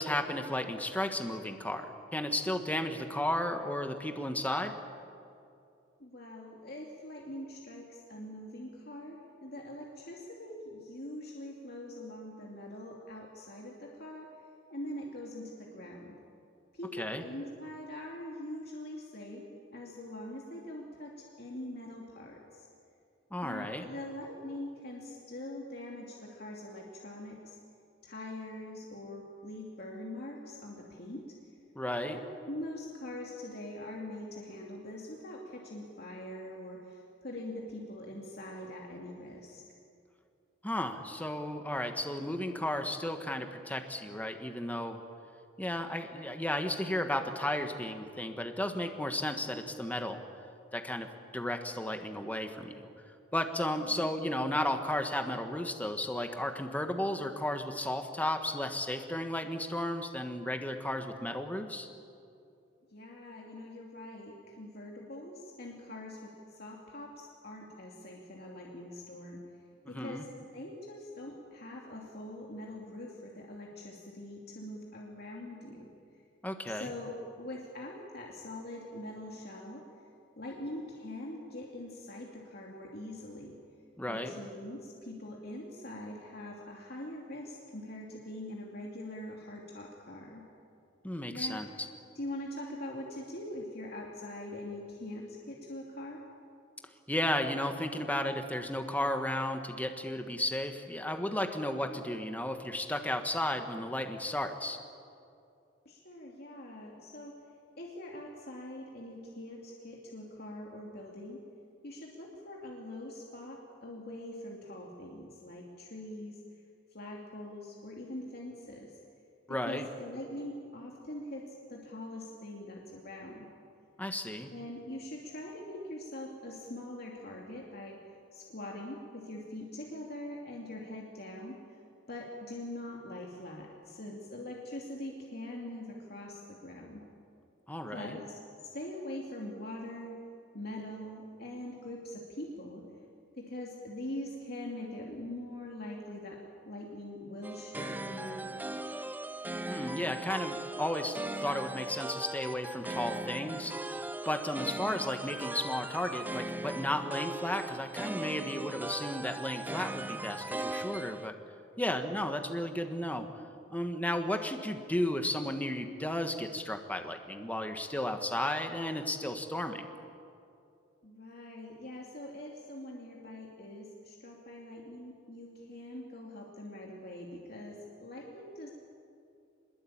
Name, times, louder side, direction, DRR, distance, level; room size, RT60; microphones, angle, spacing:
voice 1, 0.0-4.7 17.0-17.2 23.3-23.9 31.7-32.2 40.6-45.0 45.6-50.2 50.7-51.1 51.3-52.9 53.3-61.9 69.8-70.3 76.4-76.9 84.0-84.3 91.0-91.7 97.1-104.8 119.5-119.9 124.0-124.5 137.7-138.2 149.7-161.4 161.8-163.3 163.7-169.8, left 1 dB, 10° left, 5 dB, 1.4 m, -34 dB
voice 2, 6.0-14.3 14.7-16.2 16.7-19.4 19.7-22.7 23.4-27.6 28.0-31.2 32.0-39.6 53.8-54.0 62.9-69.5 69.9-75.9 76.7-79.8 80.4-83.6 84.1-90.4 91.3-91.6 92.1-96.2 105.8-107.4 107.8-111.4 111.8-116.6 116.9-118.9 119.5-123.5 124.5-131.8 132.1-137.0 137.9-138.4 138.7-140.2 140.5-142.9 143.3-148.7 171.0-178.7, left 1 dB, 55° left, -2 dB, 2.7 m, -43 dB
sound 1, 147.4-161.3, right 2 dB, 10° right, 0.6 m, -39 dB
24.5 x 21.5 x 8.8 m, 2.5 s
head